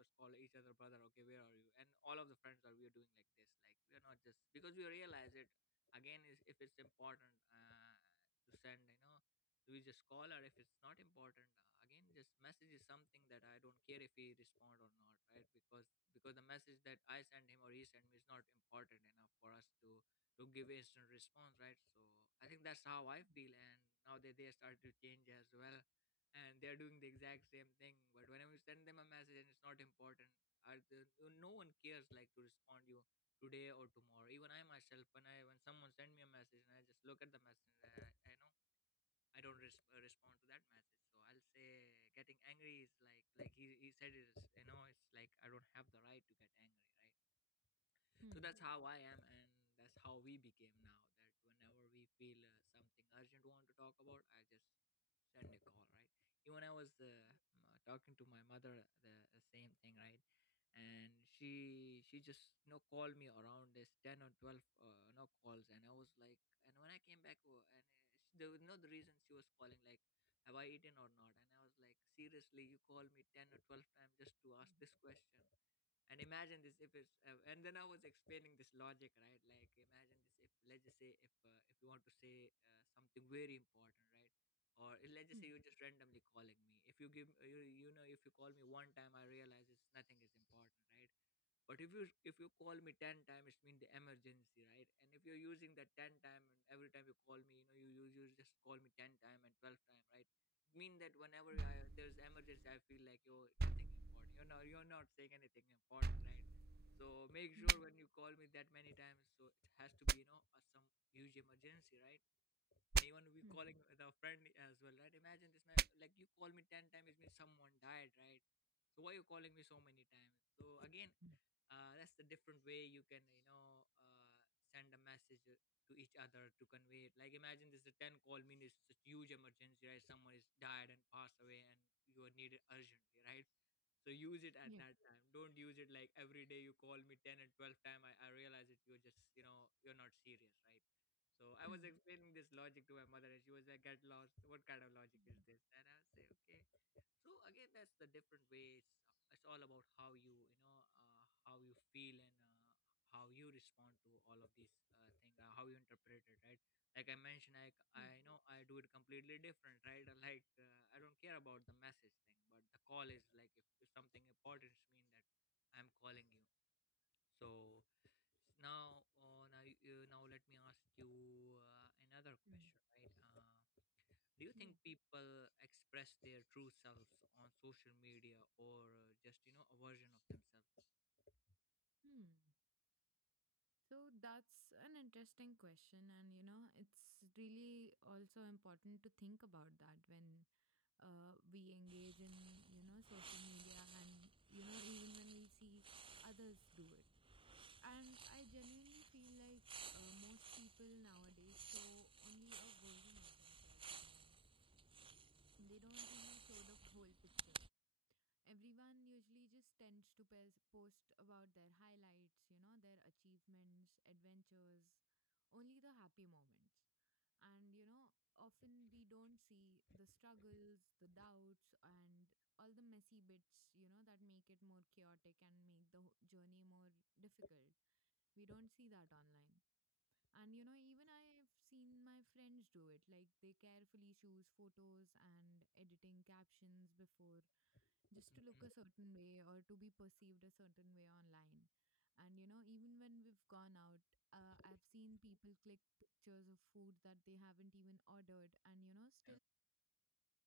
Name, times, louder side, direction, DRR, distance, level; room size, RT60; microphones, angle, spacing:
voice 1, 0.0-5.5 5.9-8.2 8.5-9.2 9.7-15.9 16.2-20.0 20.4-25.8 26.3-30.3 30.6-33.0 33.4-38.5 39.3-40.8 41.1-47.1 48.1-54.6 55.3-56.1 56.5-60.5 60.7-70.0 70.5-75.5 76.1-84.3 84.8-91.1 91.7-100.3 100.7-106.4 107.0-112.2 113.0-118.4 119.0-121.1 121.7-124.5 124.7-125.6 125.9-128.8 129.0-131.8 132.1-133.4 134.1-140.8 141.4-146.6 147.2-148.8 149.3-152.7 153.1-156.6 156.9-162.1 162.5-163.5 164.0-165.2 165.7-166.5 167.4-168.2 168.6-173.6 174.4-180.9 218.9-219.0 219.9-220.0 238.3-238.7 244.5-244.7 249.3-249.4, left 4 dB, 50° left, 3.8 m, -61 dB
voice 2, 48.2-48.5 74.6-74.8 85.3-85.5 101.5-101.7 107.6-107.9 113.4-113.8 121.2-121.4 134.6-134.8 141.7-141.9 145.1-145.5 157.9-158.1 172.5-172.7 174.5-174.8 182.0-182.5 183.9-190.5 190.7-197.0 197.8-204.4 205.6-207.6 208.4-214.9 215.5-216.7 217.4-227.7 228.4-229.6 230.3-237.5 238.1-241.7 242.2-244.0 244.3-245.8 246.2-249.4, right 2 dB, 75° right, 3.5 m, -63 dB
sound 1, 101.6-103.0 103.6-104.8 106.0-107.1 107.6-107.8 110.0-110.2 112.9-113.1 115.7-115.9, right 4 dB, 50° right, 1.0 m, -42 dB
sound 2, 191.9-207.7, right 6 dB, 25° right, 4.8 m, -59 dB
open air
head